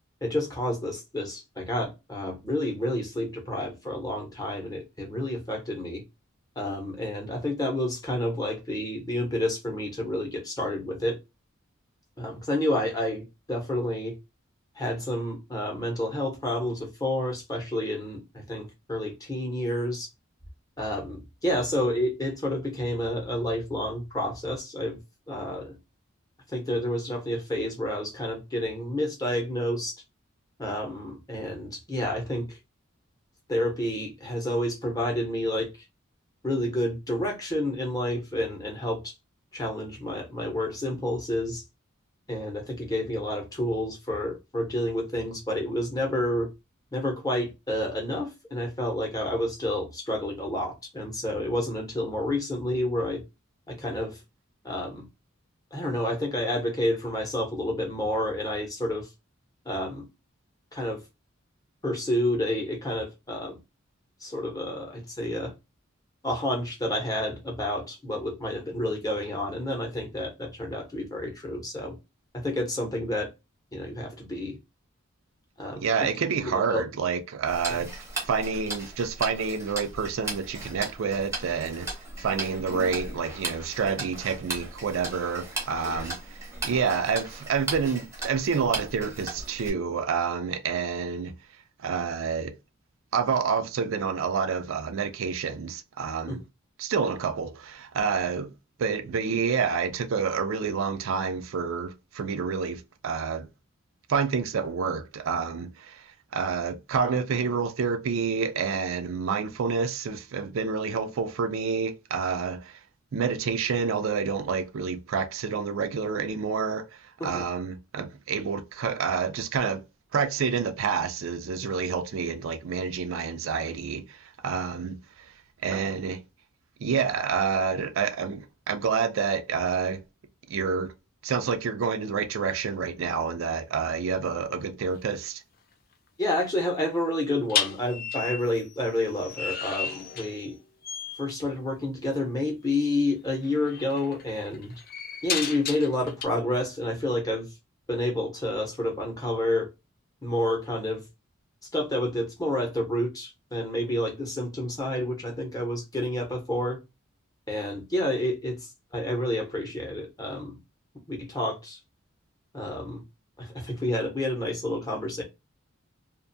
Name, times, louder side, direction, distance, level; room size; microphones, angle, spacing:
voice 1, 0.2-6.0 6.6-11.2 12.2-14.2 14.8-20.1 20.8-25.0 25.3-25.8 26.5-29.9 30.6-32.6 33.5-35.7 36.4-39.0 39.5-41.6 42.3-46.5 46.9-53.2 53.7-54.2 54.6-55.1 55.7-59.1 59.7-60.1 60.7-61.0 61.8-63.6 64.2-65.5 66.2-72.0 72.3-73.3 73.7-74.6 75.6-76.1 76.7-76.8 77.7-77.8 96.3-96.4 117.2-117.4 136.2-140.6 141.2-144.7 145.2-147.5 147.9-149.7 150.2-151.0 151.7-156.8 157.5-158.7 158.9-160.6 161.1-161.8 162.5-163.0 163.4-165.2, left 1 dB, 15° left, 0.8 m, -29 dB
voice 2, 75.8-77.9 78.3-81.9 82.2-91.3 91.8-92.6 93.1-96.4 96.8-98.5 98.8-103.5 104.1-106.1 106.3-112.8 113.1-116.9 117.2-119.8 120.1-125.3 125.6-126.2 126.8-130.0 130.5-130.9 131.2-135.4, right 6 dB, 75° right, 0.4 m, -28 dB
Tick-tock, 77.5-89.7, right 2 dB, 15° right, 0.7 m, -37 dB
sound 1, 134.9-135.1 137.5-140.6 140.8-141.3 142.8-142.9 143.4-146.2, left 7 dB, 45° left, 0.4 m, -33 dB
2.5 x 2.2 x 2.6 m
head